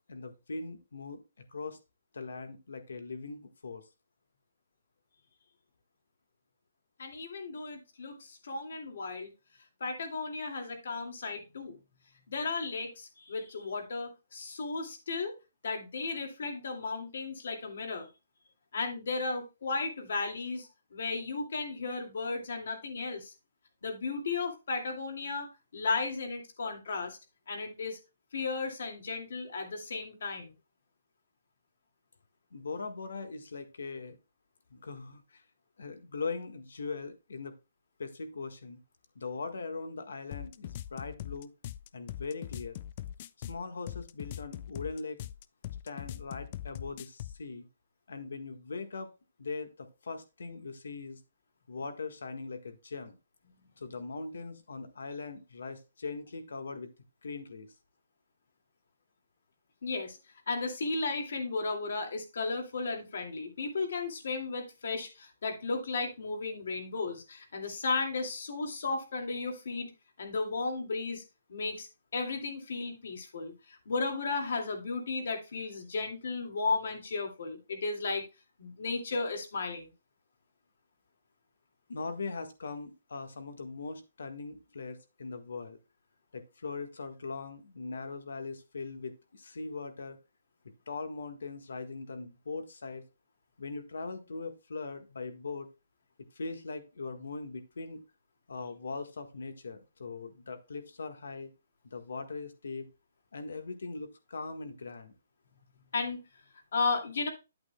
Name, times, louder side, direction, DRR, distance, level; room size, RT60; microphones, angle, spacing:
voice 1, 0.1-1.2 1.5-1.8 2.1-3.9 32.5-34.2 34.7-35.4 35.8-37.6 38.0-38.8 39.1-41.5 41.9-42.8 43.5-45.2 45.8-47.6 48.1-49.1 49.4-51.2 51.7-53.1 53.8-56.9 57.2-57.7 81.9-85.8 86.3-90.2 90.6-93.0 93.6-95.7 96.3-98.1 98.5-101.5 101.8-102.9 103.3-105.1, left 4 dB, 90° left, 8 dB, 1.5 m, -40 dB
voice 2, 7.0-9.3 9.8-11.8 12.3-15.3 15.6-18.1 18.7-23.3 23.8-27.2 27.5-28.0 28.3-30.5 59.8-60.2 60.5-69.9 70.2-71.2 71.5-71.9 72.1-78.3 78.6-79.9 105.9-106.2 106.7-107.3, left 3 dB, 70° left, 3 dB, 2.4 m, -34 dB
sound 1, 40.3-47.4, left 12 dB, 35° left, 0.4 m, -41 dB
8.7 x 8.7 x 2.3 m, 0.28 s
hypercardioid pair, 160°, 0 cm